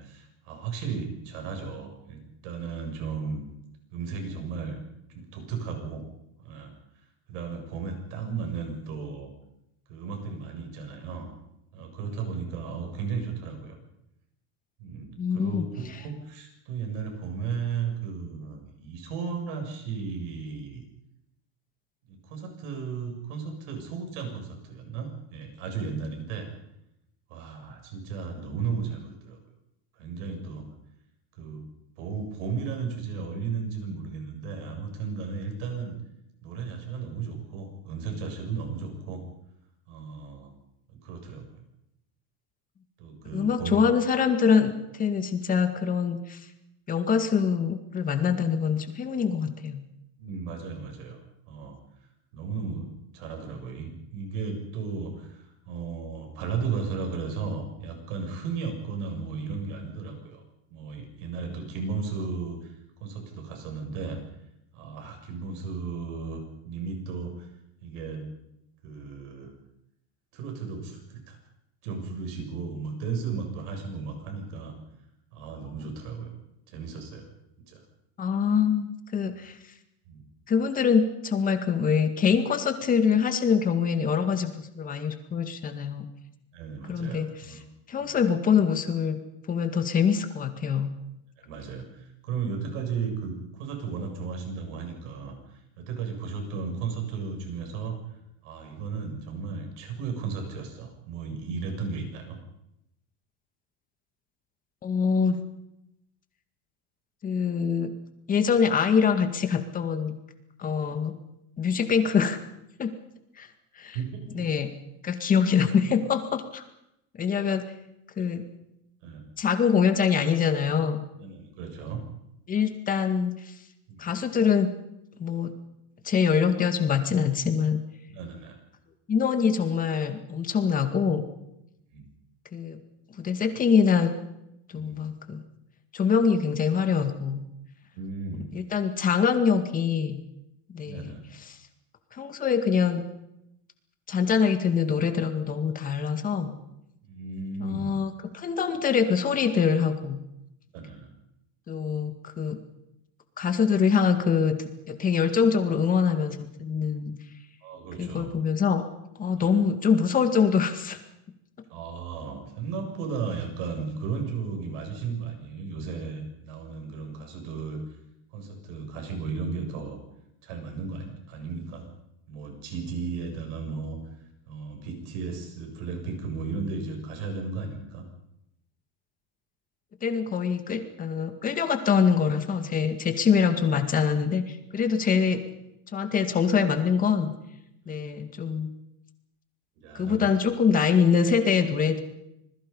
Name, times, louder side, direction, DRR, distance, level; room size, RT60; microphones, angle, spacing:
voice 1, 0.0-3.4 3.9-4.8 5.1-6.1 6.4-6.7 7.3-9.3 9.9-11.3 11.7-13.8 14.8-20.8 22.1-26.5 27.3-29.4 30.0-30.7 31.4-31.6 32.0-36.0 36.4-39.3 39.9-40.5 40.9-41.5 43.0-43.8 50.2-51.2 51.5-51.8 52.3-60.4 60.7-62.7 63.0-64.2 64.7-67.5 67.8-68.3 68.8-69.5 70.3-71.4 71.8-74.8 75.3-76.3 76.7-77.3 77.7-77.8 80.1-80.2 86.5-87.6 88.0-88.1 91.5-98.0 98.4-102.4 113.9-114.4 119.0-119.3 121.2-122.0 123.9-124.1 128.1-128.6 131.9-132.0 134.8-135.0 137.9-138.5 140.8-141.2 147.0-147.9 150.7-151.1 157.6-158.3 161.7-167.8 168.3-170.0 170.4-171.9 172.3-174.0 174.5-178.0 185.1-185.3 187.9-188.0 189.8-190.3, right 5 dB, 70° right, 4 dB, 7.3 m, -35 dB
voice 2, 15.2-15.7 43.3-46.4 46.9-49.8 78.2-79.6 80.5-86.1 86.9-87.3 87.9-89.2 89.5-90.9 104.8-105.4 107.2-107.9 108.3-110.1 110.6-111.1 111.6-112.4 112.8-112.9 113.4-113.5 113.8-114.0 114.3-114.7 115.0-116.6 117.2-117.6 118.2-118.4 119.4-121.0 122.5-123.5 124.0-124.7 125.2-125.5 126.0-127.8 129.1-131.2 132.5-132.8 133.2-134.1 134.7-135.4 135.9-137.4 138.5-140.2 140.7-141.1 142.2-143.0 144.1-146.6 147.6-150.2 151.7-152.6 153.4-154.6 154.9-157.2 158.0-158.8 159.2-161.0 180.0-185.4 185.9-187.3 187.9-188.7 189.9-192.0, left 6 dB, 20° left, 8 dB, 2.0 m, -24 dB
26.5 x 21.0 x 5.5 m, 0.83 s
cardioid pair, 165°, 38 cm